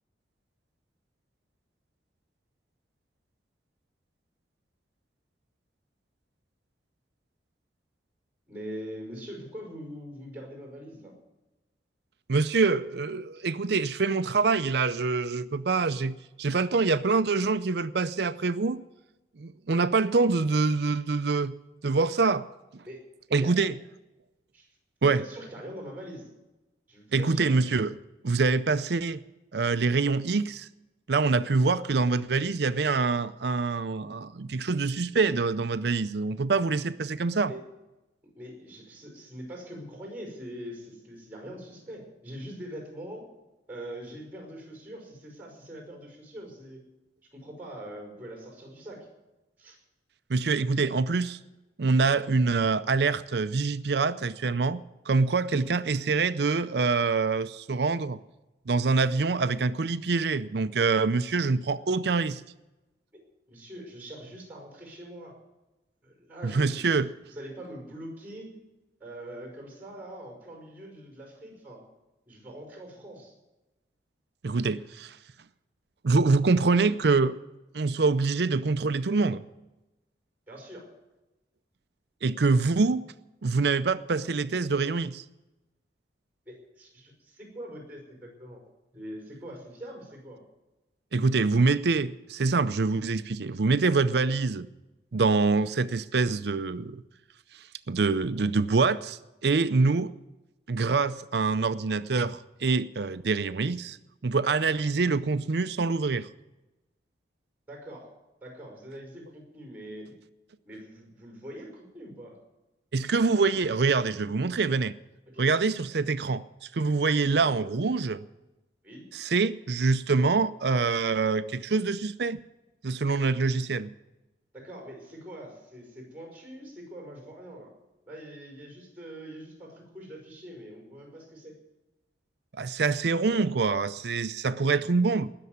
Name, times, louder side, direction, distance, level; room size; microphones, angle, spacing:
voice 1, 8.5-11.2 22.9-23.6 24.5-24.7 25.0-26.3 26.9-27.5 37.5-37.6 38.4-43.3 43.7-46.8 47.3-49.1 49.6-49.8 63.1-63.2 63.5-65.4 66.0-67.0 67.3-68.6 69.0-71.8 72.3-73.4 80.5-80.9 86.5-88.6 88.9-90.4 107.7-108.1 108.4-110.2 110.6-112.4 115.3-115.5 117.3-117.5 118.8-119.1 124.5-127.7 128.1-131.6, equal, 10° right, 5.6 m, -43 dB
voice 2, 12.3-18.8 19.4-21.6 21.8-22.5 22.7-22.8 23.3-23.7 25.0-25.2 27.1-27.9 28.2-29.2 29.5-30.7 31.1-37.5 50.3-51.4 51.8-54.8 55.1-58.2 58.7-62.4 66.4-67.1 74.4-75.2 76.0-77.4 77.7-79.4 82.2-83.1 83.4-85.2 91.1-94.7 95.1-97.0 97.9-100.1 100.7-104.0 104.2-106.3 112.9-115.0 115.4-116.4 116.7-118.2 119.1-122.4 122.8-123.9 132.6-135.3, right 4 dB, 65° right, 0.5 m, -25 dB
19.5 x 6.9 x 9.4 m
head